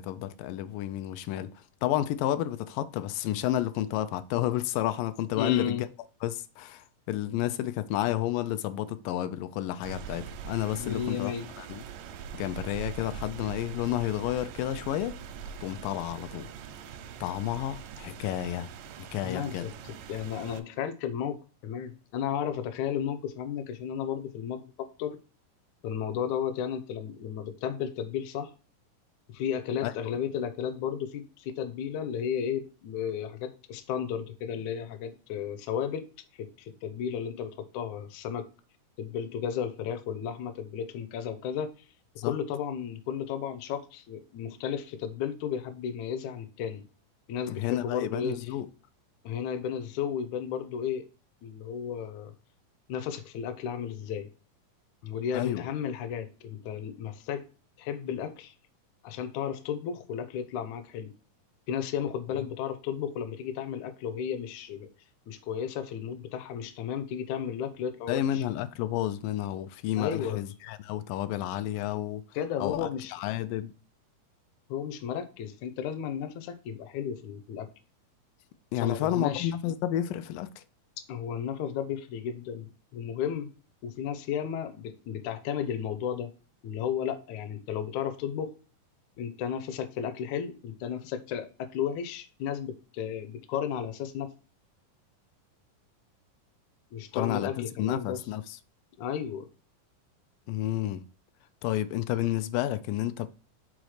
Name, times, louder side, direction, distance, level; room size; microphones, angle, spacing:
voice 1, 0.0-5.9 6.2-11.8 12.4-15.2 15.6-16.5 17.2-18.7 19.0-19.7 29.8-29.9 42.2-42.3 47.5-48.7 55.3-55.6 68.1-72.2 72.6-73.7 78.7-80.6 97.1-98.6 100.5-101.0 101.6-103.3, left 13 dB, 90° left, 2.3 m, -31 dB
voice 2, 5.4-5.8 10.8-11.5 19.2-19.7 20.1-25.2 25.8-28.5 29.3-36.1 36.4-38.5 39.0-41.7 42.2-46.8 47.3-48.4 49.2-51.0 51.4-52.3 52.9-54.3 55.0-57.5 57.8-58.5 59.0-61.1 61.7-64.9 65.3-68.4 70.0-70.4 72.4-73.1 74.7-77.7 78.8-79.5 81.1-83.5 83.8-86.3 86.6-88.5 89.2-94.3 96.9-98.2 99.0-99.5, left 8 dB, 70° left, 2.0 m, -33 dB
Rain, 9.8-20.6, right 7 dB, 85° right, 2.3 m, -42 dB
6.3 x 4.0 x 4.9 m
omnidirectional pair, 3.8 m